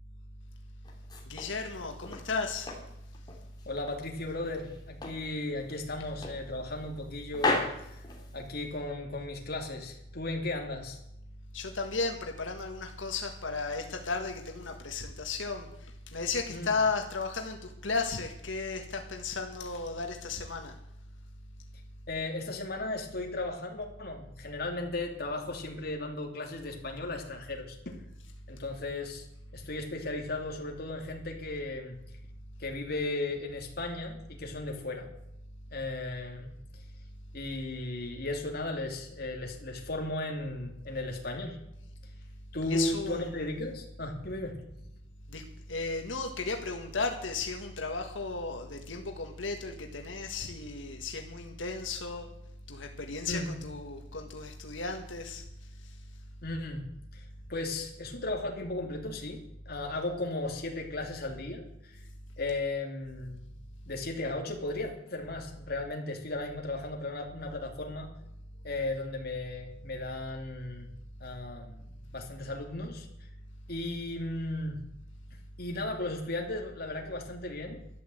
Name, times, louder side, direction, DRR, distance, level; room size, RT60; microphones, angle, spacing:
sound 1, 0.8-2.3 2.7-4.1 4.4-5.3 5.6-5.8 6.2-7.0 7.3-8.8, left 2 dB, 20° left, 2.9 m, -35 dB
voice 1, 1.2-2.7 11.5-15.7 16.1-20.7 42.6-43.4 45.3-52.3 52.7-55.4, left 4 dB, 85° left, 4 dB, 1.6 m, -34 dB
voice 2, 3.7-8.0 8.3-11.0 16.5-16.7 22.1-28.0 28.5-29.3 29.5-31.9 32.6-35.1 35.7-36.8 37.3-41.6 42.5-44.6 53.3-53.5 56.4-56.9 57.1-62.0 62.4-63.5 63.9-68.1 68.6-70.9 71.2-73.1 73.7-74.8 75.6-77.8, left 2 dB, 55° left, 2 dB, 2.6 m, -36 dB
12.5 x 11.5 x 7.7 m, 0.82 s
head